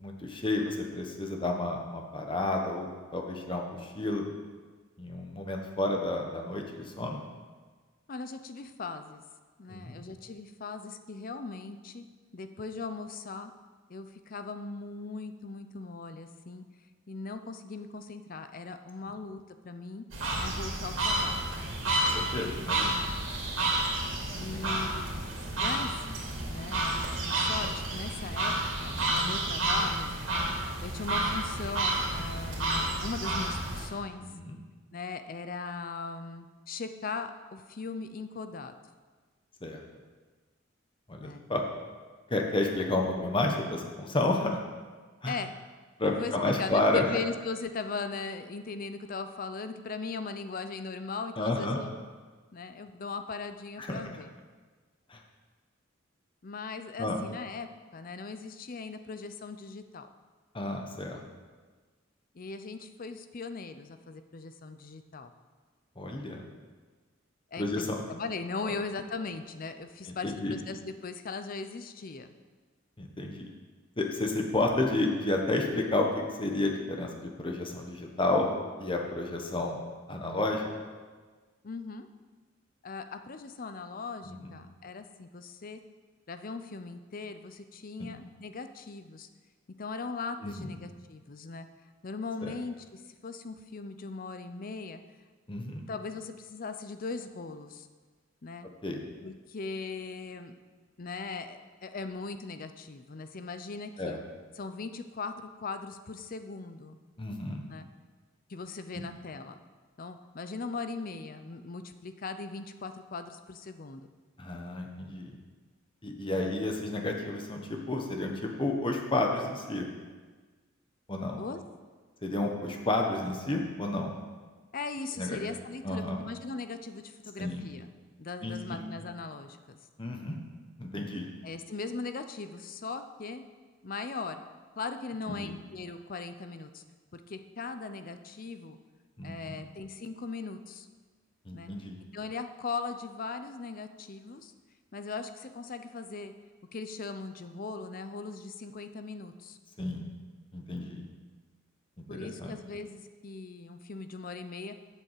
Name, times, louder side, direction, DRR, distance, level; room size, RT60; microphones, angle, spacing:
voice 1, 0.0-4.3 5.0-7.2 9.7-10.0 22.0-23.0 24.2-24.6 34.5-34.6 39.6-39.8 41.1-41.7 42.3-44.6 45.2-45.3 46.0-47.0 51.4-51.8 53.8-54.0 55.1-55.2 57.0-57.2 60.5-61.2 66.0-66.4 67.6-68.0 68.6-68.7 70.2-70.5 73.0-73.5 74.0-78.5 78.8-79.8 80.1-80.7 84.2-84.5 88.0-88.1 90.4-90.7 92.4-92.5 95.5-95.8 98.8-99.0 104.0-104.2 107.2-107.6 108.9-109.0 114.4-115.4 116.0-119.9 121.1-121.4 122.2-124.1 125.2-125.4 125.8-126.2 127.4-127.6 128.4-128.9 130.0-130.4 130.8-131.3 135.3-135.5 139.2-139.6 141.5-142.0 149.8-150.1 150.5-151.1 152.1-152.5, left 2 dB, 25° left, 2 dB, 1.2 m, -31 dB
voice 2, 8.1-9.2 9.6-12.1 12.3-13.5 13.9-16.6 17.1-20.1 20.4-21.6 22.5-22.7 24.4-25.2 25.6-26.0 26.5-28.5 28.8-30.2 30.8-34.2 34.9-38.7 41.2-41.4 45.3-45.6 46.0-46.3 46.6-52.0 52.5-54.3 56.4-57.7 57.9-60.1 62.3-65.3 67.5-72.4 81.6-82.1 82.8-85.8 86.3-89.3 89.8-91.7 92.0-95.0 95.9-97.9 98.4-98.7 99.2-100.5 101.0-104.2 104.6-107.0 107.7-107.9 108.5-109.6 110.0-114.1 116.3-116.5 121.3-121.6 124.7-127.9 128.2-129.8 131.4-133.5 133.8-134.4 134.8-136.8 137.1-138.8 139.2-140.9 141.5-141.7 142.1-144.5 144.9-146.3 146.7-149.6 152.1-154.8, left 4 dB, 45° left, 9 dB, 0.6 m, -39 dB
sound 1, 20.1-33.9, right 1 dB, 85° right, 2.6 m, -30 dB
8.0 x 6.9 x 7.4 m, 1.4 s
head